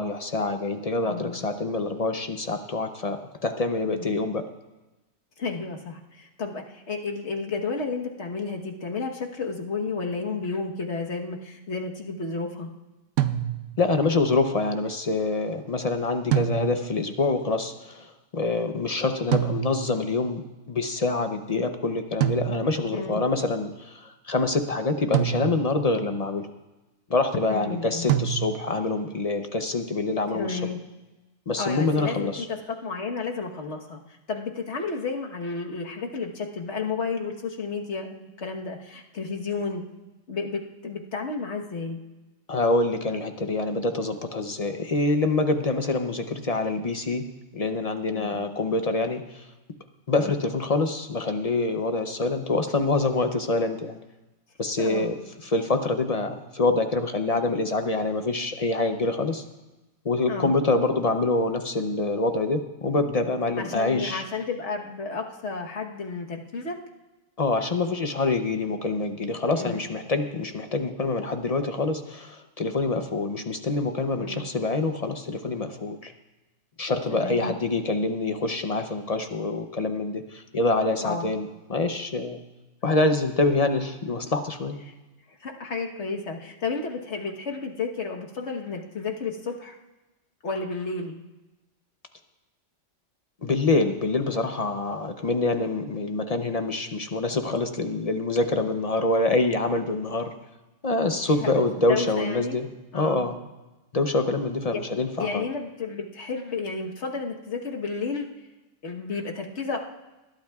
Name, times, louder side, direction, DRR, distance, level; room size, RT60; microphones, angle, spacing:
voice 1, 0.0-4.4 13.8-26.5 27.1-30.6 31.5-32.5 42.5-47.3 47.5-49.5 50.1-54.0 54.6-55.2 55.4-59.4 60.0-64.2 67.4-76.1 76.8-82.4 82.8-84.8 93.4-100.3 100.8-102.7 102.9-103.4 103.9-105.4, left 3 dB, 40° left, 7 dB, 0.6 m, -26 dB
voice 2, 1.0-1.4 3.9-4.0 5.4-12.7 22.9-23.2 27.5-28.0 30.3-30.8 31.6-34.0 34.3-39.8 40.3-42.0 48.1-48.3 50.2-50.4 54.8-55.1 60.3-60.5 63.6-66.8 69.5-69.8 74.2-74.4 77.1-77.5 81.0-81.3 84.9-85.0 85.3-89.7 90.4-91.2 101.4-101.5 101.8-102.6 102.9-103.3 104.7-104.8 105.2-108.3 108.8-109.9, left 4 dB, 65° left, 2 dB, 1.5 m, -32 dB
Ganon High Tom Drum, 13.2-13.9 16.3-17.1 19.3-20.1 22.2-23.0 25.1-25.9 28.1-28.9, right 12 dB, 85° right, 0.9 m, -27 dB
20.0 x 11.5 x 2.3 m, 1.1 s
omnidirectional pair, 1.3 m